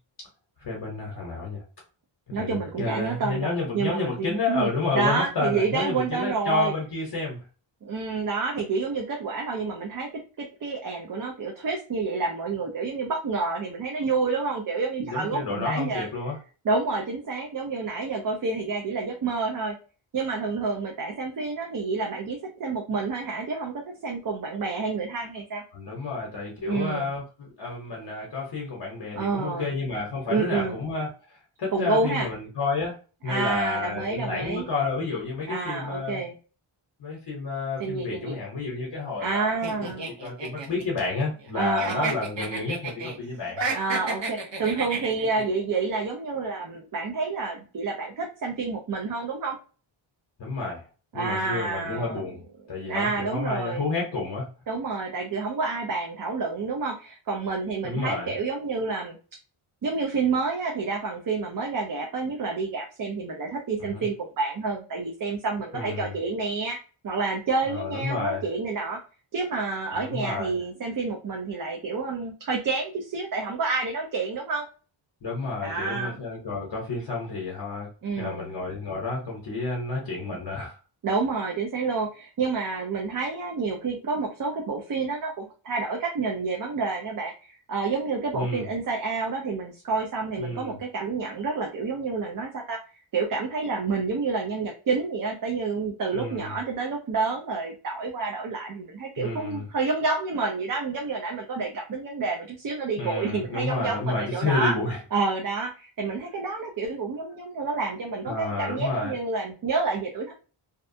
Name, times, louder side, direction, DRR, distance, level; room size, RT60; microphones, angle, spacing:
voice 1, 0.6-1.6 2.3-7.4 15.0-16.4 25.7-36.2 37.0-43.6 50.4-50.8 51.1-52.4 52.7-54.5 57.8-58.3 63.8-64.0 65.7-66.2 67.7-68.4 69.9-70.5 75.2-77.9 78.2-80.8 88.3-88.7 90.4-90.8 96.1-96.5 99.2-99.7 103.0-105.0 108.2-109.1, left 3 dB, 55° left, -2 dB, 0.8 m, -30 dB
voice 2, 2.3-4.7 4.9-6.7 7.8-10.1 10.4-16.1 16.6-19.8 20.1-25.6 26.7-27.1 29.1-29.7 30.3-30.8 31.7-32.3 33.3-34.6 35.5-36.3 37.8-38.4 39.2-40.1 41.5-42.1 43.7-49.6 51.1-52.3 52.7-53.8 54.7-59.4 59.8-66.8 67.0-69.0 69.3-74.7 75.6-76.2 78.0-78.5 80.2-80.4 81.0-92.8 93.1-104.7 105.1-110.3, right 4 dB, 45° right, 0 dB, 0.5 m, -29 dB
sound 1, 39.6-41.5 41.8-43.2 43.5-45.4, right 3 dB, 60° right, 0.8 m, -31 dB
2.6 x 2.2 x 2.6 m, 0.36 s
wide cardioid pair, 150°, 49 cm